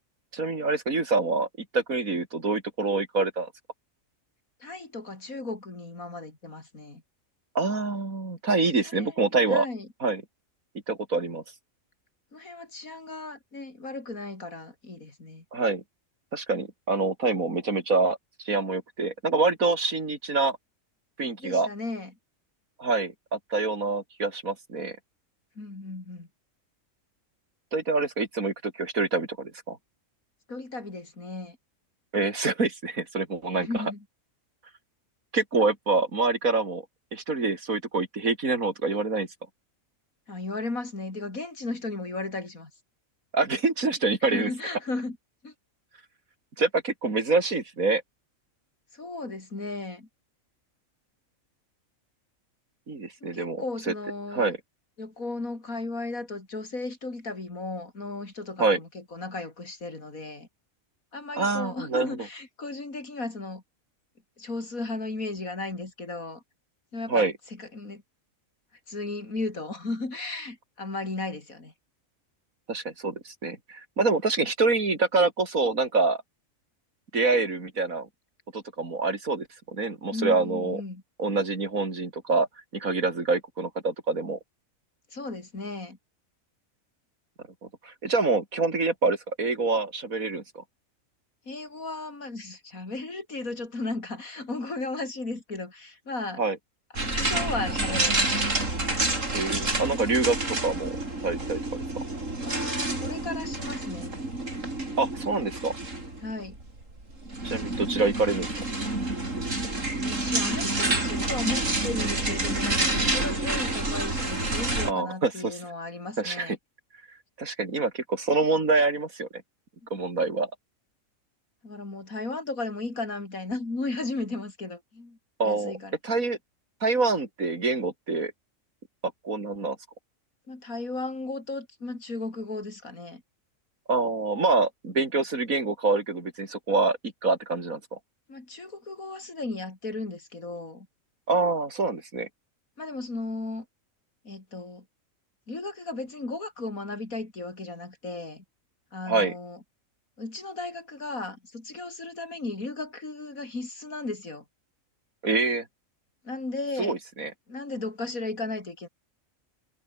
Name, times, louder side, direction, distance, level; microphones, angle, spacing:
voice 1, 0.3-1.5 1.7-3.5 7.6-9.7 10.0-10.2 10.9-11.4 15.5-15.8 16.3-18.2 18.4-20.6 21.2-21.7 22.8-25.0 27.7-29.8 32.1-33.8 35.3-36.8 37.1-39.3 43.3-44.5 46.6-48.0 52.9-53.9 54.3-54.6 58.6-58.8 61.4-62.3 67.1-67.3 72.7-76.2 77.1-78.1 78.5-80.8 81.2-82.5 82.7-84.4 87.8-90.6 96.4-96.6 99.3-100.4 100.6-101.0 101.2-102.0 105.0-105.8 107.4-108.5 114.8-115.6 116.2-116.6 117.4-119.4 119.9-120.5 125.4-125.7 126.0-126.4 126.8-128.3 129.2-129.8 133.9-138.0 141.3-142.3 149.1-149.3 155.2-155.7 156.8-157.3, right 3 dB, 85° right, 4.0 m, -26 dB
voice 2, 4.6-7.0 8.8-9.1 9.5-9.9 12.3-15.4 21.4-22.1 25.6-26.3 30.5-31.6 33.6-34.0 40.3-42.7 44.2-45.2 45.4-45.5 48.9-50.1 53.2-54.5 55.0-60.5 61.1-63.6 64.4-66.4 66.9-67.3 67.6-68.0 68.9-71.7 80.1-81.0 85.1-86.0 91.5-96.4 97.0-98.3 102.4-104.2 106.2-106.6 110.0-116.6 121.6-125.2 125.4-126.0 130.5-133.2 138.3-140.9 142.8-143.7 144.2-144.8 145.5-148.4 148.9-149.6 150.2-154.4 156.2-156.9 157.5-158.9, left 3 dB, 85° left, 4.9 m, -35 dB
sound 1, 97.0-114.9, right 2 dB, 65° right, 6.3 m, -28 dB
omnidirectional pair, 1.4 m